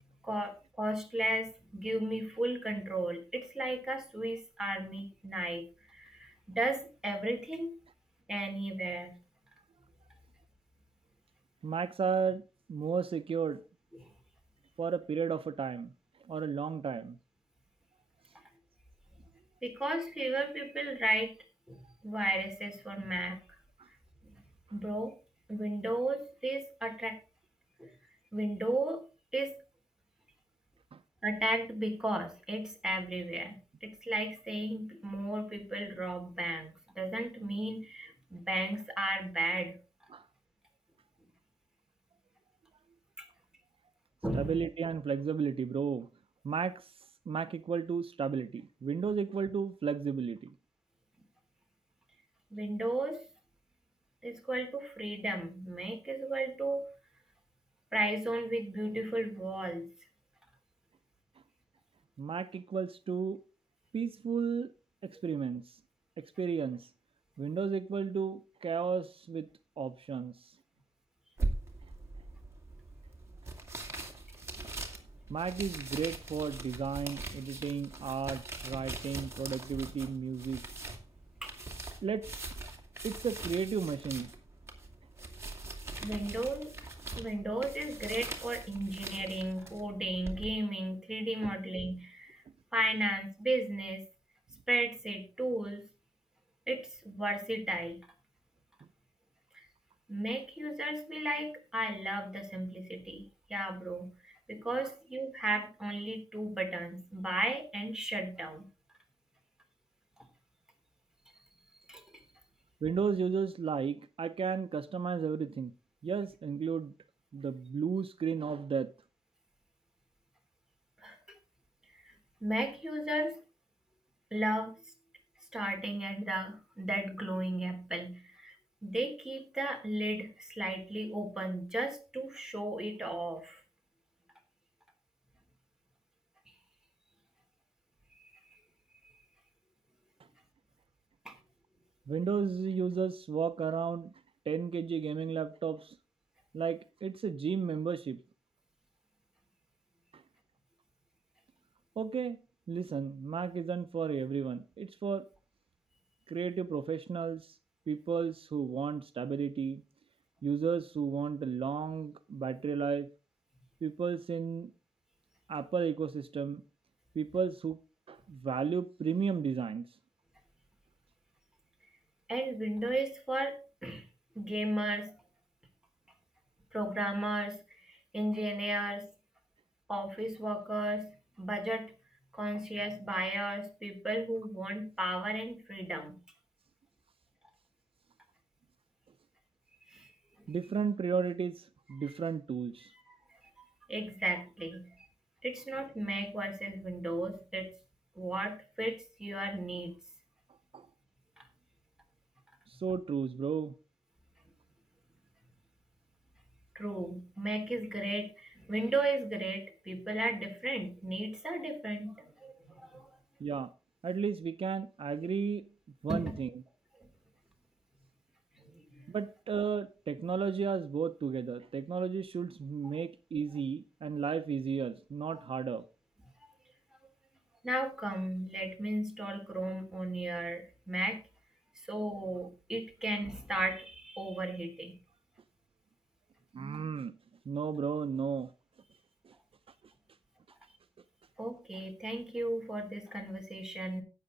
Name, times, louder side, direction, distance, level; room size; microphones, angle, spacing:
voice 1, 0.2-7.7 8.3-9.1 19.6-21.3 22.0-23.4 24.2-24.3 24.7-25.1 25.5-27.2 27.8-27.9 28.3-29.1 29.3-29.5 31.2-39.7 43.2-43.3 44.2-44.6 52.5-53.2 54.2-56.8 57.9-59.9 81.4-81.5 86.0-86.7 87.2-92.4 92.7-94.0 94.7-95.8 96.7-98.0 99.5-99.6 100.1-108.7 111.9-112.0 121.0-121.2 122.0-122.1 122.4-123.3 124.3-124.7 125.5-128.5 128.8-133.6 141.2-141.3 172.3-174.0 174.3-175.2 176.7-177.6 177.8-179.1 179.9-181.1 181.4-181.9 182.3-186.2 189.9-190.1 190.4-190.6 193.1-193.2 193.6-194.9 195.4-197.7 198.2-199.9 206.7-213.1 216.1-216.4 217.0-217.1 218.6-219.0 227.6-231.2 231.9-234.9 241.4-244.0, right 1 dB, 5° right, 3.3 m, -35 dB
voice 2, 11.6-12.4 12.7-13.6 14.8-15.9 16.3-17.2 23.8-23.9 30.9-31.0 40.1-40.3 44.3-46.1 46.4-46.9 47.3-50.5 62.2-63.4 63.9-64.7 65.0-65.8 66.4-66.9 67.4-69.5 69.8-70.5 75.3-80.6 82.0-82.5 83.0-84.3 85.7-85.9 91.4-91.5 112.8-115.7 116.0-116.9 117.3-118.9 142.1-144.1 144.5-146.0 146.5-148.2 150.1-150.2 152.0-152.4 152.7-155.3 156.3-157.6 157.9-159.8 160.4-163.1 163.8-164.7 165.5-166.6 167.1-167.8 168.1-169.8 190.5-192.9 200.7-200.9 202.7-203.7 213.4-213.7 214.0-215.7 216.0-216.5 219.1-225.8 236.5-237.1 237.5-238.5 239.2-239.3, right 6 dB, 70° right, 0.6 m, -34 dB
Shulffing paper and book. Foley Sound, 71.4-90.5, right 2 dB, 30° right, 2.4 m, -42 dB
12.0 x 9.0 x 3.9 m
wide cardioid pair, 115°, 10 cm